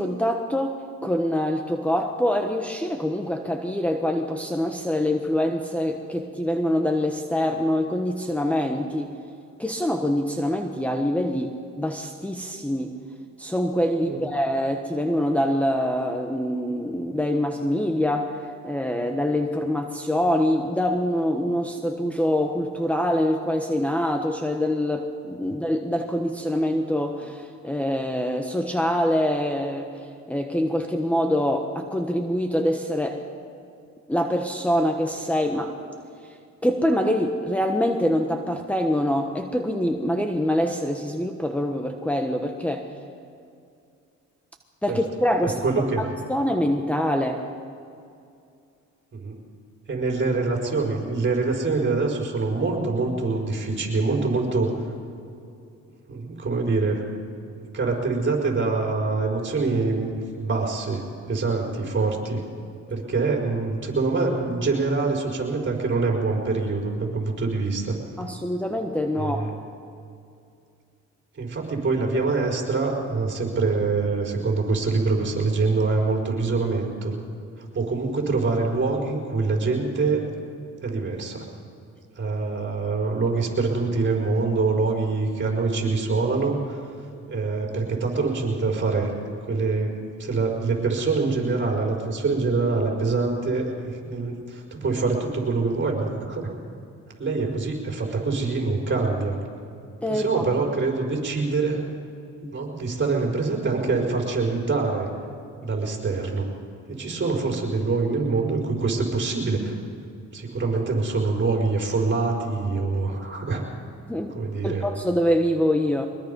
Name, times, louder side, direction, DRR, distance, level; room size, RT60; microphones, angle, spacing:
voice 1, 0.0-9.1 9.6-13.0 13.4-18.4 18.6-29.9 30.3-33.2 34.1-35.7 36.6-42.9 44.8-45.6 46.0-47.4 68.2-69.5 100.0-100.4 102.4-102.5 114.1-114.4 114.6-116.1, equal, 5° left, 2 dB, 1.3 m, -25 dB
voice 2, 45.4-46.1 49.1-49.4 49.9-54.9 56.1-57.0 57.7-62.4 62.9-68.0 69.2-69.5 71.3-77.1 77.6-80.2 80.8-81.4 82.2-86.8 87.3-89.1 89.4-96.5 97.2-99.4 100.1-101.8 102.5-105.1 105.6-106.5 106.9-109.8 110.3-113.6 114.3-114.9, right 3 dB, 40° right, 0 dB, 5.1 m, -25 dB
23.0 x 21.0 x 5.5 m, 2.4 s
cardioid pair, 90°, 30 cm